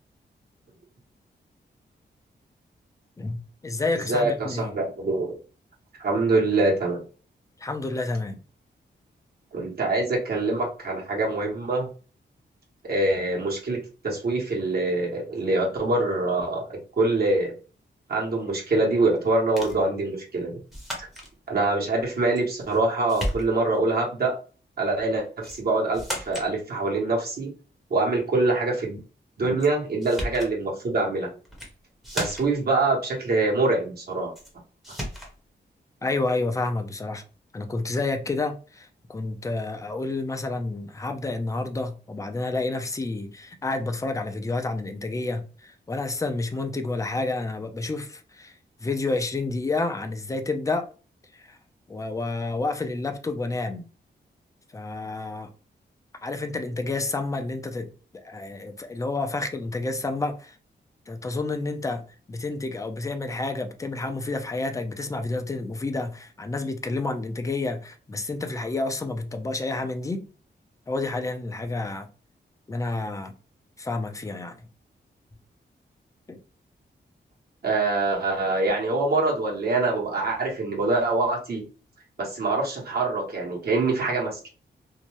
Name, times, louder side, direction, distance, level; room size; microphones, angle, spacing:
voice 1, 3.2-4.7 7.6-8.4 29.4-29.5 36.0-37.2 37.5-48.5 48.8-50.9 51.3-51.6 51.9-53.9 54.7-55.5 56.2-57.9 58.2-60.6 61.1-70.3 70.9-72.1 72.7-73.3 73.8-74.6 76.3-76.4, left 3 dB, 15° left, 0.4 m, -29 dB
voice 2, 4.1-5.4 6.0-7.0 9.5-11.9 12.9-13.8 14.0-17.5 18.1-20.6 21.0-21.1 21.5-24.3 24.8-27.5 27.9-29.0 29.4-31.3 32.1-34.3 77.6-81.6 82.2-84.5, right 2 dB, 55° right, 1.2 m, -24 dB
sound 1, 19.6-19.8 20.7-21.3 22.4-22.8 23.1-23.8 25.4-25.6 25.9-26.5 29.6-29.7 30.0-30.5 31.4-31.7 32.0-32.6 34.4-34.5 34.8-35.3, equal, ahead, 0.8 m, -34 dB
2.6 x 2.2 x 3.1 m
wide cardioid pair, 135°, 19 cm